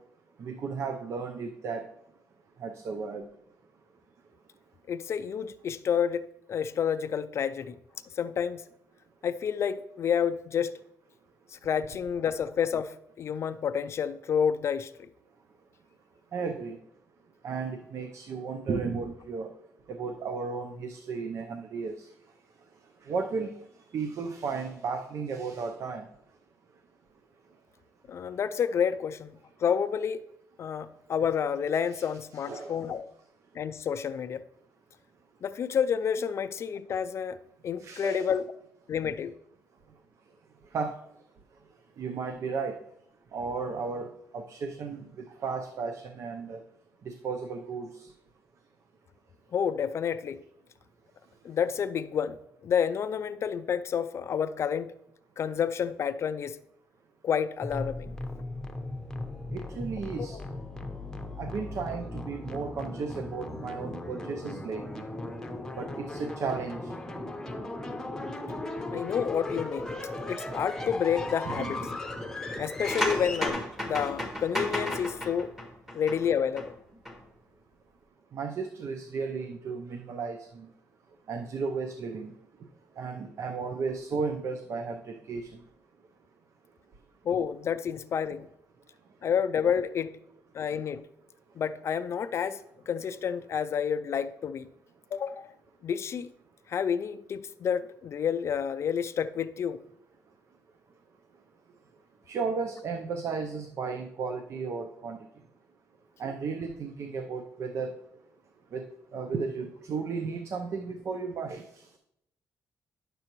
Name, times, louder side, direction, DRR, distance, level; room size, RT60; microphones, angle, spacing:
voice 1, 0.4-1.9 2.6-3.2 16.3-16.8 17.4-19.5 19.9-22.1 23.0-23.5 23.9-26.1 31.9-32.1 32.3-32.9 37.8-38.3 40.7-40.9 42.0-42.8 43.3-46.6 47.0-48.1 59.5-60.4 61.4-65.1 65.8-66.9 71.5-71.9 78.3-80.7 81.3-82.3 83.0-85.6 102.3-105.2 106.2-107.9 108.7-108.8 109.1-111.9, right 5 dB, 55° right, 6 dB, 0.6 m, -34 dB
voice 2, 4.9-7.8 8.2-8.6 9.2-10.7 11.5-14.9 28.1-29.3 29.6-30.2 30.6-33.0 33.6-34.4 35.4-37.4 37.6-38.4 38.9-39.3 49.5-50.4 51.4-52.4 52.6-54.9 55.4-56.6 57.2-58.2 60.2-60.4 68.9-69.9 70.3-71.8 72.6-75.5 75.9-76.7 87.3-88.5 89.2-90.1 90.5-91.0 91.6-92.6 92.9-94.7 95.1-95.5 95.8-96.3 96.7-99.8, left 7 dB, 50° left, 11 dB, 0.3 m, -29 dB
Machine Startup, 57.6-73.5, left 2 dB, 10° left, 0.9 m, -37 dB
sound 1, 72.8-76.7 76.9-77.1, left 1 dB, 5° right, 1.5 m, -33 dB
10.5 x 6.7 x 3.0 m, 0.80 s
cardioid pair, 105°, 6 cm